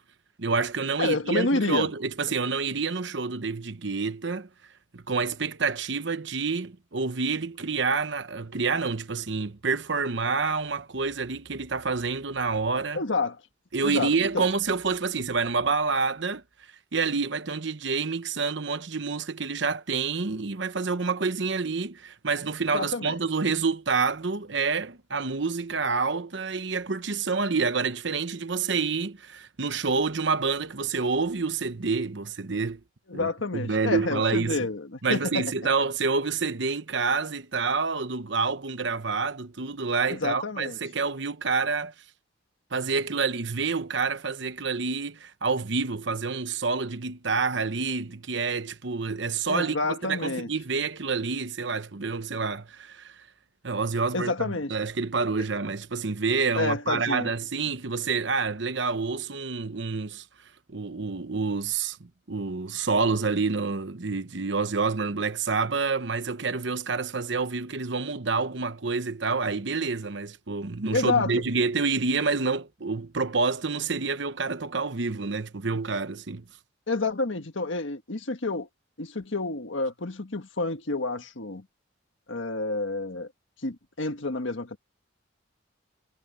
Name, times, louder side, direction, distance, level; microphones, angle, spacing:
voice 1, 0.4-4.5 4.9-13.0 13.7-16.4 16.9-32.8 33.1-34.7 35.0-41.9 42.7-49.8 50.0-53.3 53.6-60.2 60.7-76.5, right 4 dB, 65° right, 1.0 m, -28 dB
voice 2, 1.0-1.9 12.9-13.4 13.8-14.4 22.7-23.2 33.1-35.5 40.1-40.8 49.4-50.5 54.1-54.7 56.5-57.3 70.9-71.4 76.9-78.7 79.0-81.6 82.3-83.3 83.6-84.8, left 3 dB, 75° left, 1.6 m, -29 dB
head